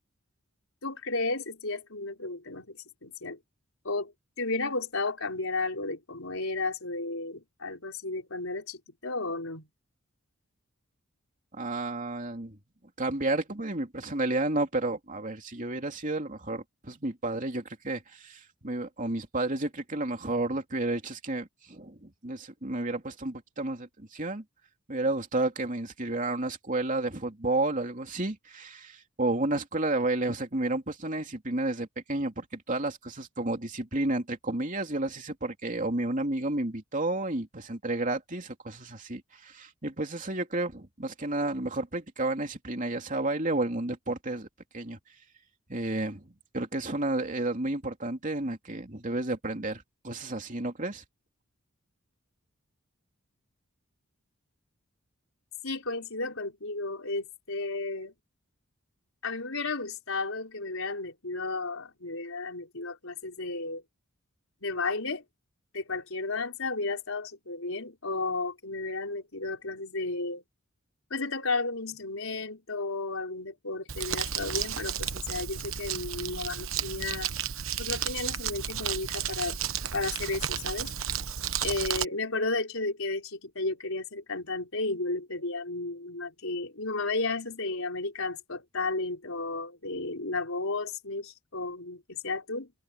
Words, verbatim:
¿Tú crees, esto ya es como una pregunta más existencial, o te hubiera gustado cambiar algo de cómo eras o de algo así de cuando eras chiquito o no? Ah, cambiar como de mi personalidad, no, pero a ver, si yo hubiera sido a lo mejor, pues mi padre, yo creo que, me- o mis padres, yo creo que a lo mejor lo que hubiera hecho es que les- me hubiera puesto un poquito más de atención, me hubiera gustado que me inscribieran a una escuela de fútbol o algo así, o una escuela de baile, o sea, que me hubieran puesto una disciplina desde pequeño, porque todas las cosas como disciplina, entre comillas, yo las hice porque o mi, un amigo me invitó y pues entré gratis o cosas así. Y pues eso yo creo, más que nada, a lo mejor practicaba una disciplina, ya sea baile o algún deporte desde pequeño. Eh, Creo que es una edad muy importante en la que debes de aprender cosas así, ¿no crees? Sí, coincido contigo. Este, a mí me hubiera gustado que me hubieran metido, me hubieran metido a clases de, de baile, de cualquier danza, hubiera estado súper bien, o que me hubieran metido a clases de, pues de tocar algún instrumento, algún deporte, hubiera estado bien, pero pues, o sea, yo sé que mi mamá no tenía, pues no tenía la solvencia económica para, para hacer eso, ¿sabes? Eh, me acuerdo de hecho de que de chiquita yo quería ser cantante y yo le pedía a mi mamá que, mi mamá veía esos de American's Got Talent o de La Voz, México, lo que sea tú.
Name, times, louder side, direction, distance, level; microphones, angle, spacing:
voice 1, 0.8-3.4 3.8-4.1 4.4-9.7 55.6-58.1 59.2-63.8 64.6-65.2 65.7-70.4 71.1-77.3 77.8-79.6 79.9-80.9 81.6-92.7, left 3 dB, 75° left, 4.6 m, -33 dB
voice 2, 11.5-12.6 13.0-24.4 24.9-44.5 44.7-45.0 45.7-51.0, right 2 dB, 40° right, 2.9 m, -31 dB
Crumpling crinkling, 73.9-82.0, right 9 dB, 70° right, 1.2 m, -33 dB
head